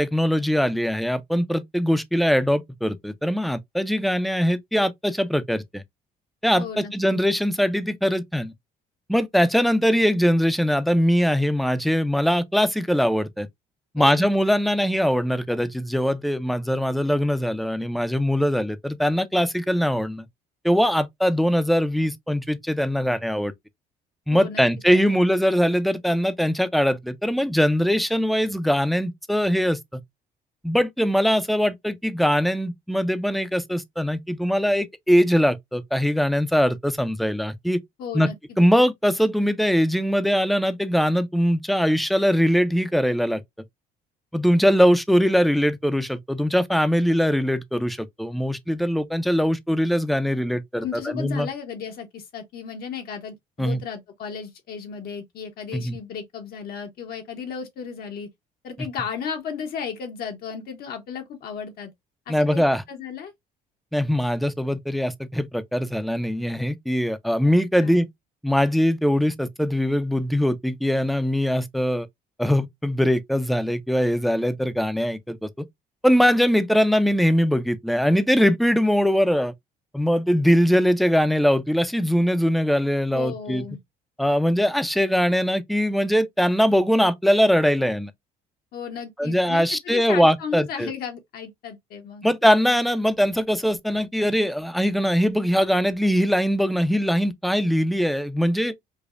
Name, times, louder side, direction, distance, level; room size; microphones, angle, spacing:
voice 1, 0.0-5.8 6.4-8.5 9.1-13.5 13.9-20.3 20.6-23.5 24.3-30.0 30.6-37.8 38.1-38.3 38.6-43.4 44.3-50.9 51.1-51.5 53.6-53.8 55.7-56.0 62.3-62.8 63.9-68.1 68.4-72.1 72.4-75.5 76.0-79.5 79.9-83.6 84.2-88.1 89.2-90.9 92.2-98.7, equal, ahead, 0.4 m, -21 dB
voice 2, 6.6-7.2 14.0-14.3 24.3-24.6 24.9-25.2 38.0-38.3 50.8-58.3 58.6-61.9 62.3-63.3 67.4-68.0 83.1-83.8 88.7-92.3, left 7 dB, 65° left, 0.9 m, -35 dB
5.1 x 2.1 x 2.4 m
cardioid pair, 110°, 17 cm